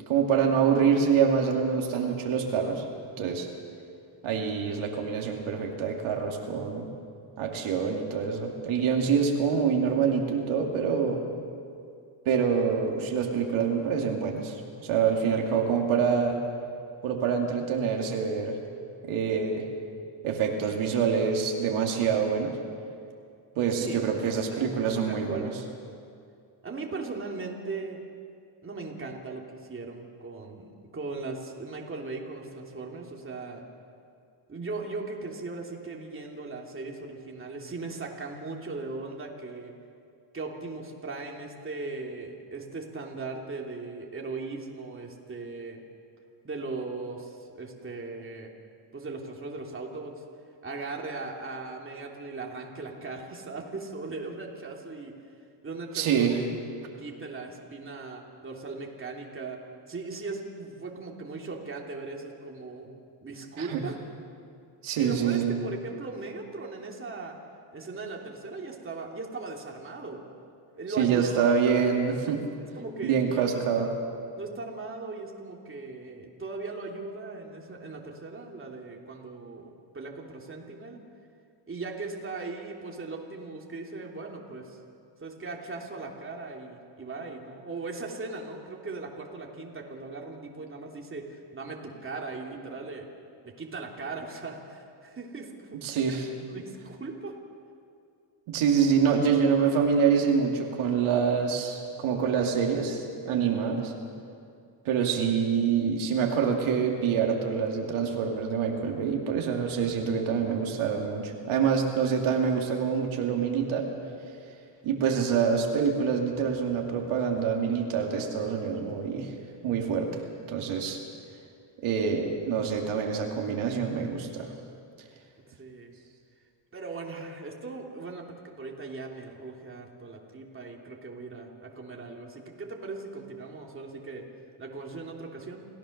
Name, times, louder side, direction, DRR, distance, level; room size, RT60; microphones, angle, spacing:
voice 1, 0.1-2.8 3.2-3.5 4.2-6.9 7.4-11.2 12.3-16.4 17.0-18.6 19.0-19.7 20.2-22.6 23.6-25.6 55.9-56.4 63.6-63.8 64.8-65.5 71.0-72.4 73.0-73.9 95.8-96.3 98.5-103.9 104.8-113.9 114.8-119.3 119.6-121.0 121.8-124.5, right 6 dB, 70° right, 1 dB, 2.6 m, -26 dB
voice 2, 23.7-25.7 26.6-28.0 28.6-33.6 34.5-39.7 40.3-45.8 46.4-48.5 48.9-50.3 50.6-55.1 55.6-56.4 57.0-62.9 63.2-64.0 65.0-67.4 67.7-70.2 70.8-71.5 72.1-72.2 72.6-73.9 74.4-81.0 81.7-84.8 85.2-93.1 93.4-96.2 96.5-97.3 125.5-125.9 126.7-134.3 134.6-135.7, right 3 dB, 25° right, 0 dB, 3.0 m, -38 dB
28.5 x 16.0 x 6.6 m, 2.4 s
cardioid pair, 110°, 49 cm